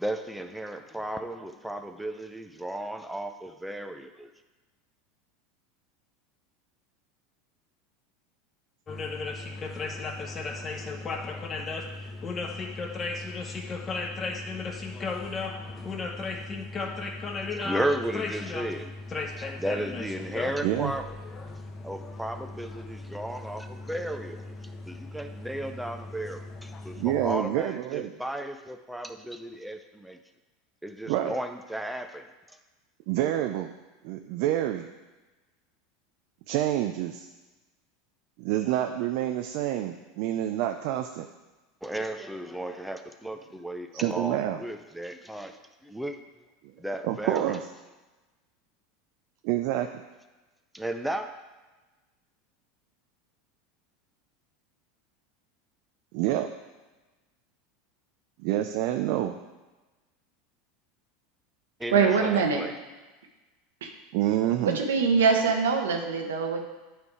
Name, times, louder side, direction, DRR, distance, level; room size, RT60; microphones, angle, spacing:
voice 1, 0.0-4.3 17.5-18.9 19.4-21.0 21.8-24.4 24.9-30.2 30.8-32.2 41.8-45.6 45.8-46.2 46.8-47.4 50.7-51.3 61.8-62.8, right 1 dB, 5° right, 6 dB, 0.5 m, -34 dB
sound 1, 8.9-27.4, left 3 dB, 30° left, 0.9 m, -36 dB
voice 2, 20.6-20.9 27.0-28.1 31.1-31.4 33.1-33.7 34.0-34.9 36.5-37.3 38.4-41.3 43.9-44.6 47.0-47.7 49.4-50.0 56.1-56.5 58.4-59.4 64.1-64.8, right 12 dB, 65° right, 6 dB, 0.4 m, -27 dB
voice 3, 61.9-62.6 63.8-63.9 64.6-66.6, right 5 dB, 85° right, 3 dB, 1.0 m, -23 dB
9.0 x 3.4 x 4.7 m, 1.2 s
hypercardioid pair, 95°, 0 cm